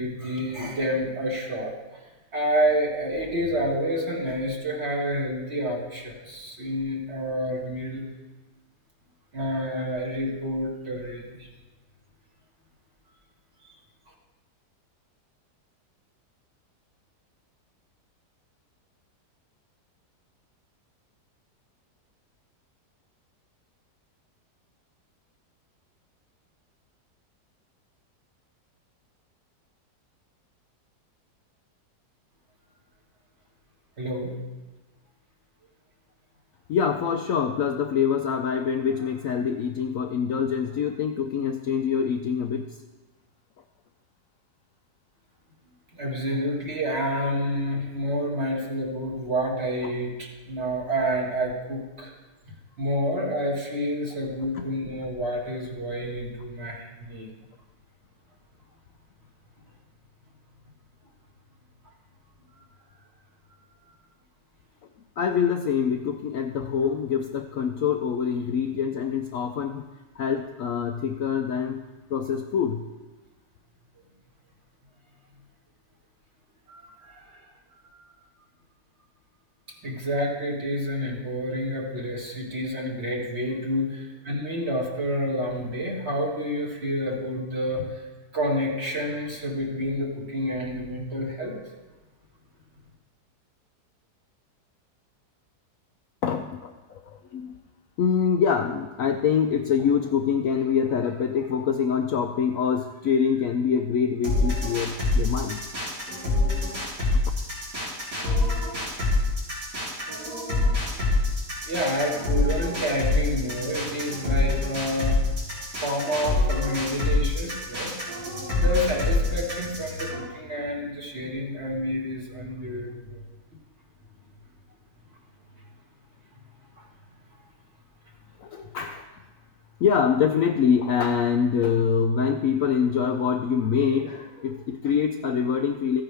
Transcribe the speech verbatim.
give them a shot. I, it is always a nice to have healthy options in our meal uh, repertoire. Hello. Yeah, for sure. Plus, the flavors are vibrant, which makes healthy eating for indulgence. Do you think cooking has changed your eating habits? Absolutely, I'm more mindful about what I eat now and I cook more. I feel so good to know what is going into my meal. I feel the same way. Cooking at the home gives the control over ingredients, and it's often health uh, thicker than processed food. Exactly, it is an empowering a place. It is a great way to unwind after a long day. How do you feel about the connections between the cooking and mental health? Mm, yeah, I think it's a huge cooking can be a therapeutic. Focusing on chopping or stirring can be a great way to clear the mind. Yeah, I couldn't agree more. It is like a form of meditation. The satisfaction from the cooking and the sharing a meal is unbelievable. Yeah, definitely. And uh, when people enjoy what you made, it, it creates a rewarding feeling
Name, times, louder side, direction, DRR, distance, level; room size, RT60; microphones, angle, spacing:
voice 1, 0.0-2.0 2.3-8.0 9.3-11.5 13.6-13.8 14.1-14.2 34.0-34.3 45.9-52.1 52.8-57.3 76.7-77.5 77.9-78.0 79.8-91.7 111.6-115.2 115.8-123.2 126.8-126.9, equal, 40° right, -2 dB, 2.1 m, -29 dB
voice 2, 36.7-42.7 54.5-54.7 65.2-69.8 70.2-71.8 72.1-72.9 96.2-97.5 98.0-105.6 128.4-129.1 129.8-136.0, left 7 dB, 70° left, 6 dB, 0.8 m, -25 dB
sound 1, 104.2-120.2, left 2 dB, 70° right, 4.9 m, -25 dB
14.5 x 9.6 x 3.4 m, 1.2 s
omnidirectional pair, 1.8 m